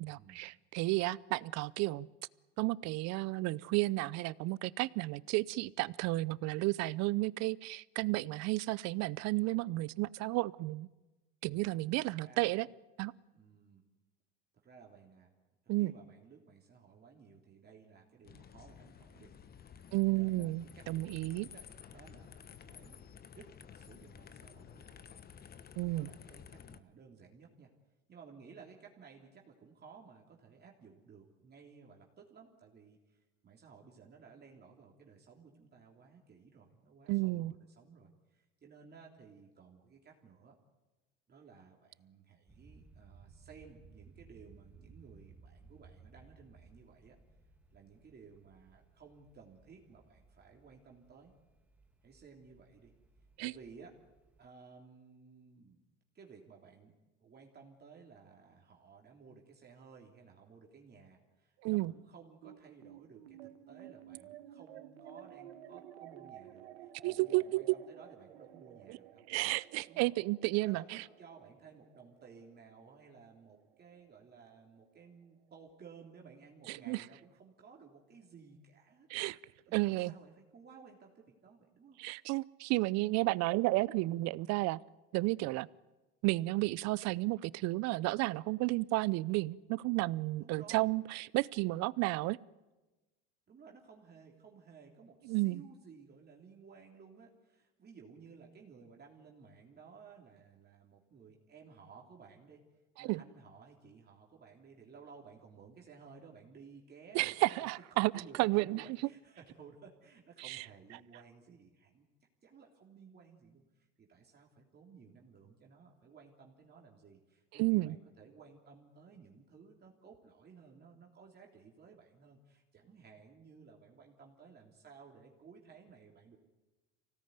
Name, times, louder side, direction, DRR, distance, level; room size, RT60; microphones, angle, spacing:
voice 1, 0.0-2.1 2.6-10.9 11.4-12.7 13.0-13.1 15.7-15.9 19.9-21.5 25.8-26.1 37.1-37.5 53.4-53.5 61.6-61.9 67.0-67.6 69.3-71.0 76.7-77.0 79.1-79.4 79.7-80.1 82.0-84.8 85.1-85.7 86.2-92.4 95.3-95.6 103.0-103.2 107.1-108.1 108.4-108.8 110.4-110.6 117.5-118.0, right 20 dB, 55° right, 22 dB, 0.7 m, -32 dB
voice 2, 12.2-12.5 13.3-13.8 14.6-15.3 15.8-19.4 19.8-21.7 21.9-23.0 23.4-25.1 25.9-27.7 28.1-40.6 41.3-47.2 47.7-51.3 52.0-52.9 53.4-54.0 54.4-55.8 56.1-56.9 57.2-69.3 69.9-70.1 70.6-79.2 79.7-82.0 90.4-90.9 93.5-102.6 103.0-108.5 108.7-112.1 112.4-126.4, right 5 dB, 30° right, 0 dB, 3.3 m, -57 dB
sound 1, 18.2-26.8, left 7 dB, 30° left, 1.2 m, -53 dB
sound 2, 42.5-54.5, right 4 dB, 5° right, 2.7 m, -61 dB
sound 3, 62.4-75.0, right 12 dB, 90° right, 1.4 m, -54 dB
24.5 x 17.5 x 9.5 m, 1.1 s
supercardioid pair, 100°, 31 cm